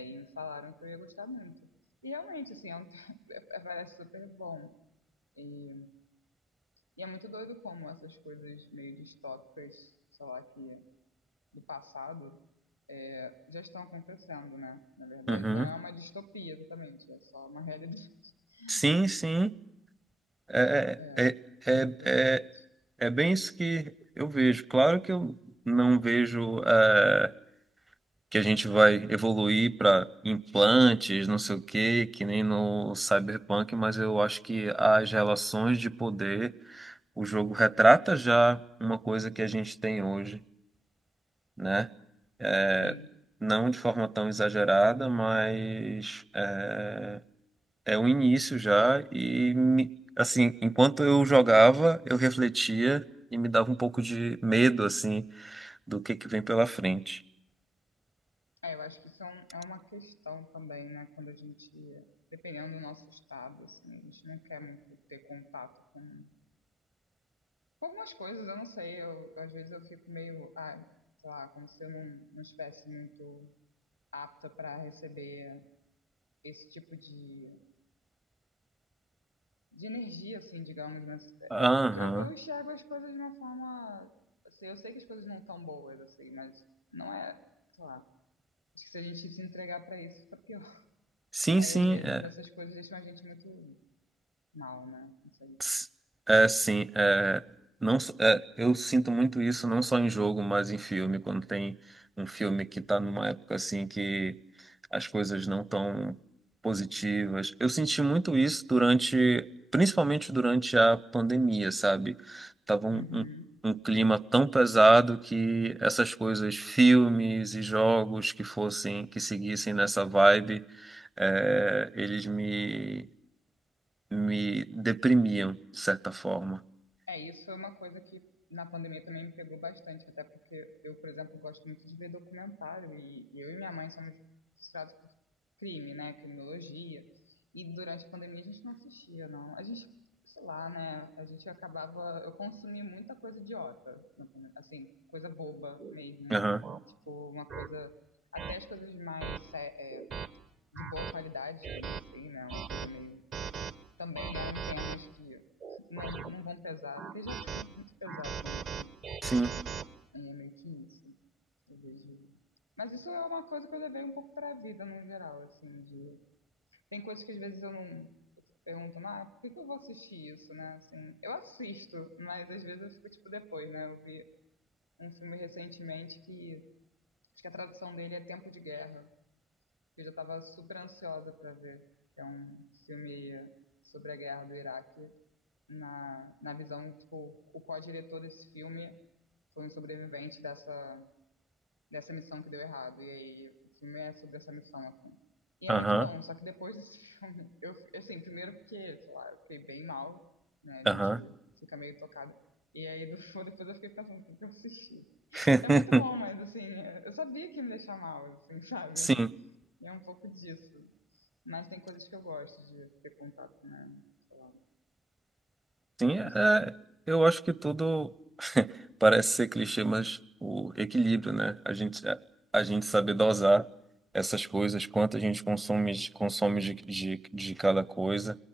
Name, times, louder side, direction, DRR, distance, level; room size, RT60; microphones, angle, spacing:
voice 1, 0.0-1.6 2.0-4.7 5.4-5.9 7.0-9.9 10.2-10.8 11.5-12.4 12.9-18.8 21.0-21.3 21.7-22.6 42.8-43.1 58.6-62.1 62.3-66.3 67.8-70.9 71.2-73.5 74.1-75.6 76.4-77.6 79.7-84.1 84.4-86.6 86.9-87.4 87.8-88.0 88.7-90.8 91.6-93.8 94.5-95.6 112.9-113.5 127.1-128.2 128.5-134.2 134.6-134.9 135.6-139.9 140.2-146.4 147.1-147.9 148.3-150.1 150.7-153.2 154.0-155.4 155.7-158.9 159.2-159.5 160.1-161.2 161.7-162.3 162.8-166.2 166.9-168.1 168.7-174.2 175.0-176.6 177.4-179.1 180.0-181.8 182.2-183.5 183.8-185.1 185.7-188.9 189.6-191.1 191.9-193.5 193.8-195.2 195.6-200.2 200.6-201.3 201.7-202.3 202.7-205.1 205.3-209.2 209.8-210.9 211.2-214.0 214.3-214.6 216.2-216.7, left 3 dB, 90° left, 17 dB, 1.1 m, -42 dB
voice 2, 15.3-15.7 18.7-19.5 20.5-21.4 21.7-22.4 23.0-25.3 25.7-27.3 28.3-40.4 41.6-41.9 42.4-42.9 43.4-47.2 47.9-49.9 50.2-53.0 53.3-57.2 81.5-82.2 91.3-92.2 95.6-95.9 96.3-97.4 97.8-101.7 102.2-104.4 104.9-106.2 106.6-109.5 109.7-113.2 113.6-123.1 124.1-126.6 146.3-146.6 159.2-159.5 195.7-196.1 200.9-201.2 205.3-206.0 209.1-209.3 216.0-216.7 217.1-218.1 218.4-218.7 219.0-222.2 222.5-223.7 224.1-228.4, right 2 dB, 15° right, 22 dB, 0.8 m, -26 dB
sound 1, 145.8-146.0 146.6-146.8 147.5-147.7 148.4-148.5 149.2-149.4 149.9-150.3 150.8-151.1 151.6-152.0 152.5-152.9 153.3-153.7 154.2-155.0 155.6-156.3 157.0-157.6 158.0-159.8, right 6 dB, 55° right, 1.4 m, -39 dB
29.5 x 22.5 x 5.8 m, 0.81 s
figure-of-eight pair, 50°, 0 cm